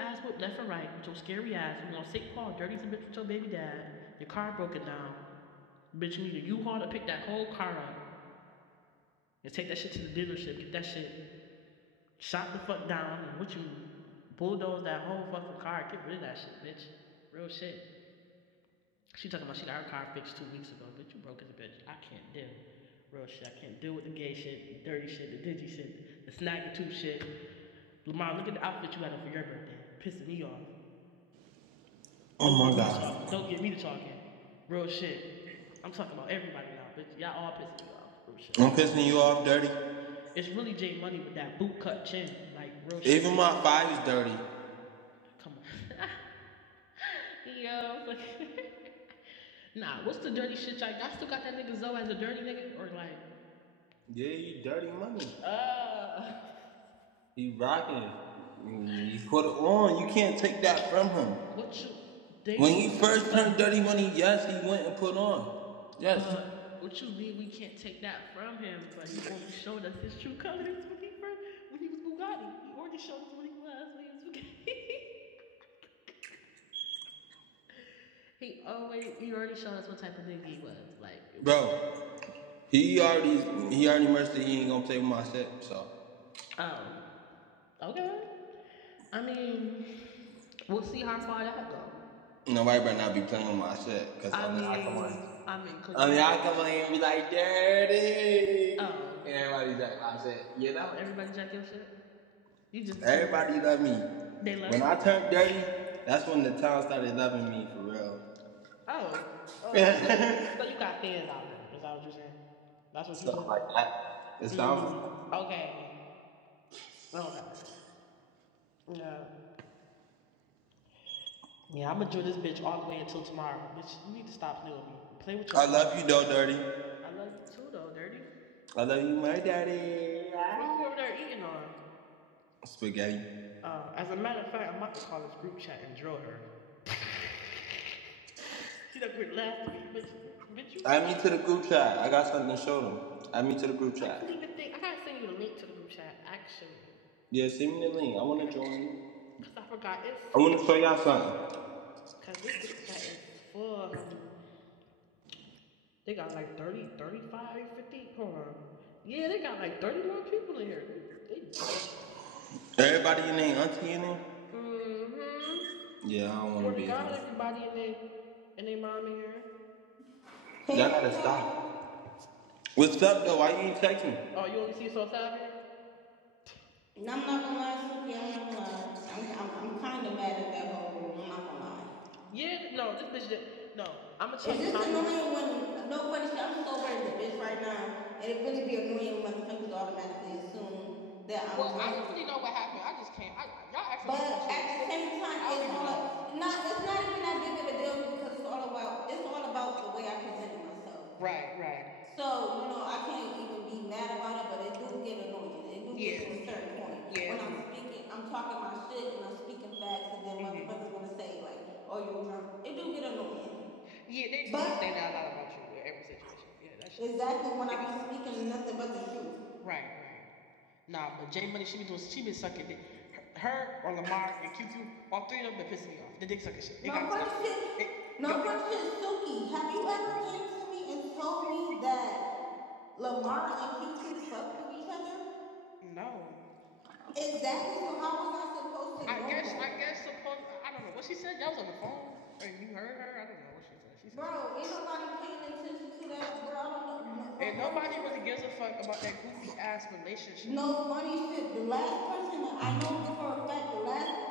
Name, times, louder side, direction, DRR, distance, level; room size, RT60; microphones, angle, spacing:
voice 1, 0.0-3.8 4.2-5.2 5.9-7.9 9.4-11.1 12.2-16.9 17.3-17.8 19.1-22.6 23.1-30.6 32.5-34.2 34.7-35.2 35.8-38.7 40.1-43.4 45.4-46.2 47.0-48.7 49.2-53.2 54.4-54.7 55.2-56.7 58.8-59.2 60.7-60.8 61.5-62.0 62.4-63.0 63.3-63.5 66.0-66.5 66.8-75.0 77.7-81.6 86.5-87.0 87.8-88.3 88.5-92.0 94.3-95.2 95.5-96.4 98.8-99.3 100.8-101.9 102.7-103.3 104.4-105.0 105.4-105.5 108.9-109.3 109.6-110.2 110.6-112.4 112.9-113.5 114.5-115.0 115.3-115.9 117.1-117.7 118.9-119.3 120.9-121.3 121.7-126.2 127.0-128.3 130.6-131.7 133.6-136.5 136.9-141.1 144.0-146.9 148.4-148.5 149.4-150.4 152.2-152.5 152.9-154.4 155.3-155.4 156.1-158.6 159.0-161.8 162.1-162.2 164.5-165.7 166.6-168.0 168.6-169.4 174.3-175.6 176.5-176.7 182.3-185.0 191.6-194.9 195.4-196.1 196.5-196.6 197.0-197.1 201.2-202.1 205.9-206.4 207.1-207.6 210.4-210.7 213.8-217.0 217.7-218.2 219.6-220.2 220.9-227.3 228.0-228.4 230.1-230.2 235.8-236.4 239.1-244.1 244.6-244.8 247.1-250.6, left 8 dB, 85° left, 7 dB, 0.6 m, -39 dB
voice 2, 32.4-33.0 38.5-39.8 43.0-44.4 54.1-55.3 57.4-58.1 58.6-61.4 62.6-65.5 66.0-66.2 69.1-69.3 76.7-77.2 81.4-81.8 82.7-85.9 86.3-86.5 92.5-95.2 95.9-98.8 99.3-100.9 103.0-104.1 104.7-105.6 106.1-108.2 109.7-110.6 113.5-113.9 114.4-114.9 116.7-117.1 121.1-121.3 125.5-126.7 128.7-130.9 132.6-133.2 138.4-138.7 140.8-143.0 143.3-144.2 147.3-149.0 150.3-151.4 152.3-153.2 161.5-161.9 162.2-164.3 165.4-165.7 166.0-167.0 170.5-171.5 172.6-174.2 179.1-179.3 186.8-186.9 209.7-210.0 224.0-224.1 237.0-237.1 246.2-246.3 249.4-249.5 252.6-252.8 254.1-254.2, right 11 dB, 60° right, 10 dB, 0.4 m, -28 dB
voice 3, 170.2-171.4 177.0-181.9 184.4-187.9 188.2-190.9 191.3-192.0 194.0-196.0 196.3-201.0 202.2-207.0 207.3-211.6 211.9-213.6 214.5-214.7 217.0-219.3 226.8-227.6 228.2-232.2 233.0-235.3 237.1-239.6 244.1-248.1 250.4-254.1, left 1 dB, ahead, -5 dB, 1.6 m, -36 dB
15.5 x 6.4 x 3.0 m, 2.6 s
cardioid pair, 170°, 16 cm